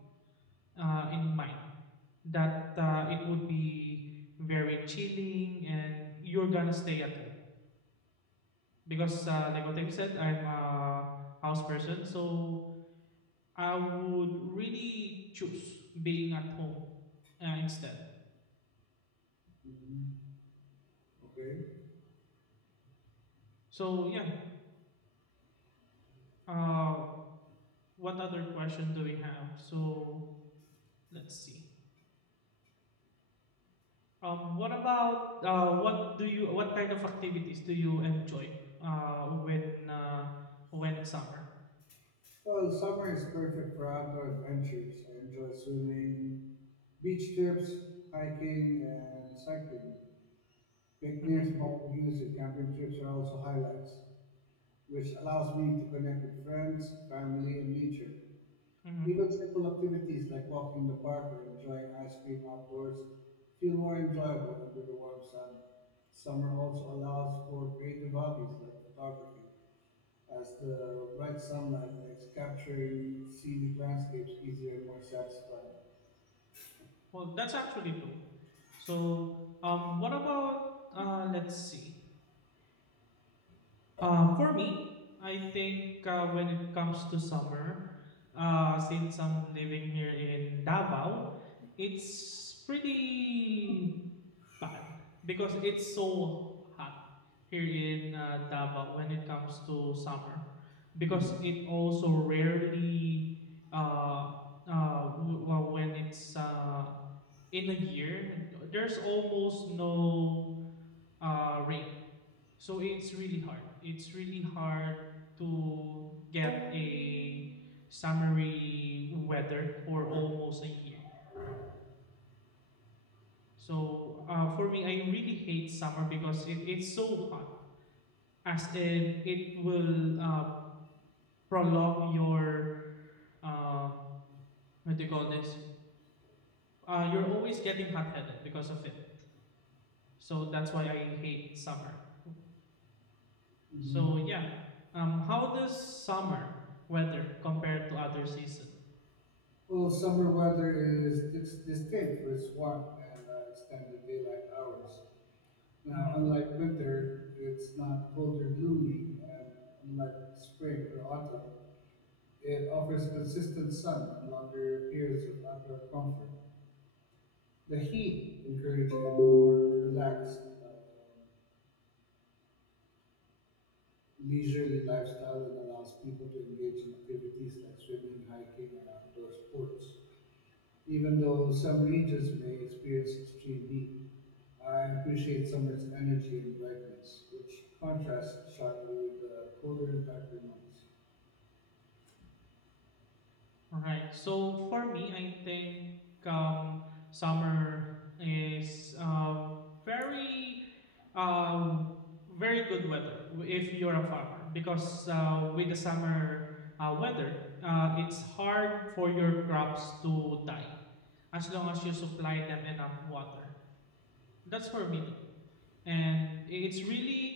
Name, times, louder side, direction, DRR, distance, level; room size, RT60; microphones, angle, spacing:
voice 1, 0.8-1.7 2.2-2.5 2.8-4.0 4.4-7.3 8.9-11.1 11.4-12.6 13.6-16.8 17.4-18.0 23.7-24.3 26.5-27.0 28.0-30.2 31.1-31.6 34.2-38.5 38.8-40.3 40.7-41.4 51.2-51.5 58.8-59.1 77.1-78.2 78.8-79.3 79.6-80.6 80.9-81.9 84.0-84.7 85.2-87.8 88.3-91.5 91.8-93.9 94.6-96.4 96.7-96.9 97.5-100.4 100.9-103.2 103.7-104.3 104.7-106.9 107.5-110.5 111.2-111.9 112.6-115.0 115.4-117.4 117.9-121.0 123.6-127.4 128.4-130.5 131.5-132.9 133.4-133.9 134.9-135.6 136.8-138.9 140.2-142.0 143.8-144.4 144.9-146.5 146.9-148.7 155.9-156.2 193.7-195.8 196.2-196.8 197.1-197.9 198.2-199.5 199.9-200.7 201.1-201.9 202.3-210.7 211.3-213.5 214.5-215.2 215.9-217.3, left 1 dB, 50° left, 1 dB, 3.7 m, -34 dB
voice 2, 19.6-20.1 21.2-21.6 42.5-46.4 47.0-47.8 48.1-50.0 51.0-53.8 54.9-58.2 59.0-62.9 63.6-65.6 66.2-69.5 70.3-75.7 76.5-76.7 78.7-78.8 81.0-81.1 84.0-84.1 94.5-94.7 101.1-101.3 120.1-120.2 121.1-121.8 134.3-134.4 143.7-144.1 149.7-155.0 155.8-157.1 157.4-161.5 162.4-166.3 167.7-171.3 174.2-179.9 180.9-183.9 184.6-190.6 192.2-192.3 201.0-201.1, left 2 dB, 25° left, 0 dB, 3.6 m, -35 dB
sound 1, 116.4-118.4, right 8 dB, 70° right, 2.9 m, -44 dB
27.5 x 20.5 x 6.5 m, 1.2 s
omnidirectional pair, 2.4 m